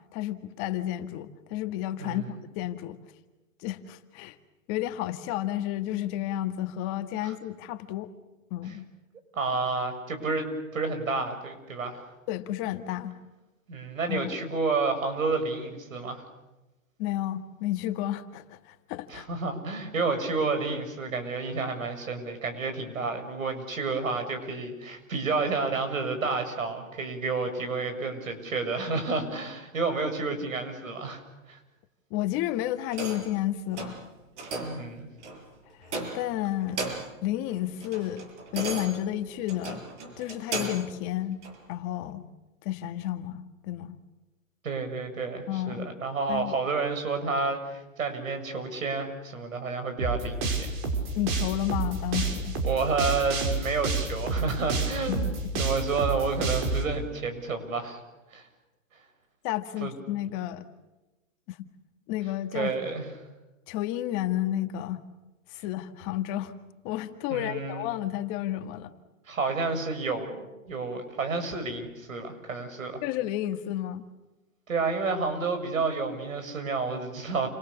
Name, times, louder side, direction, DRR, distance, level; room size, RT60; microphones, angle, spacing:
voice 1, 0.1-3.0 3.6-4.4 4.7-8.1 8.5-8.9 12.3-13.1 14.1-14.3 17.0-19.3 32.1-33.9 35.8-36.9 37.2-38.3 38.5-39.8 40.2-41.4 41.7-42.2 42.6-44.0 45.5-45.9 46.3-46.5 51.1-52.6 55.1-55.3 59.4-60.7 61.5-61.6 62.1-62.7 63.7-65.0 65.5-66.5 66.8-68.9 73.0-74.0, left 13 dB, 35° left, 8 dB, 1.8 m, -31 dB
voice 2, 2.0-2.4 7.2-7.3 8.6-8.8 9.3-12.1 13.7-16.2 19.1-31.2 31.5-31.6 34.6-35.1 44.6-50.7 52.6-58.0 58.3-58.5 59.8-59.9 62.5-63.1 67.3-67.8 69.3-70.3 70.7-73.0 74.7-77.5, right 4 dB, 85° right, 7 dB, 7.2 m, -30 dB
sound 1, 32.9-33.4 33.7-34.0 34.4-34.8 35.2-35.4 35.8-36.3 36.6-37.2 37.6-40.9 41.4-41.6, right 3 dB, 60° right, 6.8 m, -35 dB
sound 2, 50.0-56.8, right 3 dB, 45° right, 6.5 m, -29 dB
29.5 x 27.0 x 7.2 m, 1.1 s
hypercardioid pair, 140°, 39 cm